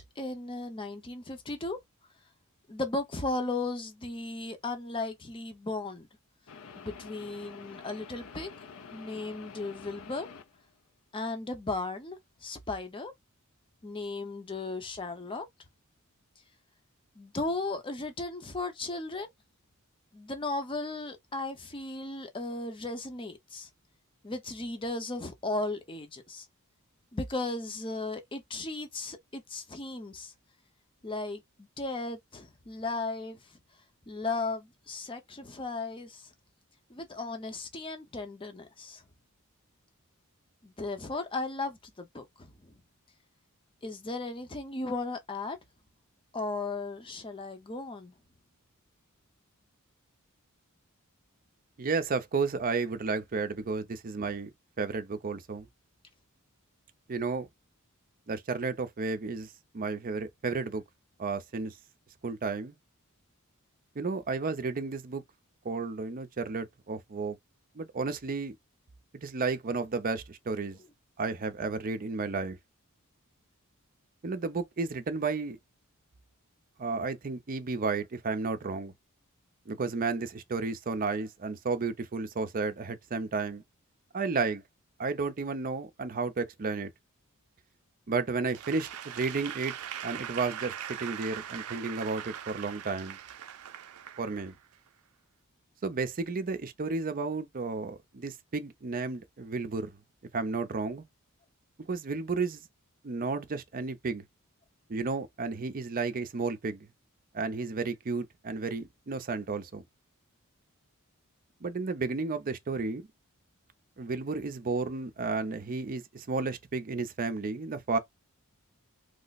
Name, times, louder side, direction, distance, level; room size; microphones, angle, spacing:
voice 1, 0.0-1.8 2.7-6.1 6.7-8.5 8.9-10.3 11.1-13.1 13.8-15.5 17.2-19.3 20.1-23.7 24.2-26.5 27.1-30.3 31.0-33.4 34.1-36.3 36.9-39.0 40.6-42.7 43.8-45.6 46.3-48.1, left 2 dB, 25° left, 0.7 m, -36 dB
sound 1, 6.5-10.7, left 5 dB, 65° left, 0.6 m, -48 dB
voice 2, 51.8-54.5 54.8-55.7 57.1-57.5 58.3-60.8 61.2-61.7 62.2-62.8 64.0-65.2 65.6-67.4 67.8-68.5 69.2-70.8 71.2-72.6 74.2-75.6 76.8-78.9 79.7-83.6 84.1-84.6 85.0-86.9 88.1-89.7 90.0-90.7 91.0-93.2 94.2-94.5 95.8-99.9 100.3-101.0 101.9-102.7 103.0-104.2 104.9-106.9 107.3-109.8 111.6-113.1 114.0-118.0, right 4 dB, 40° right, 0.5 m, -32 dB
Applause / Crowd, 88.5-94.9, right 9 dB, 85° right, 0.5 m, -41 dB
3.1 x 2.1 x 4.0 m
head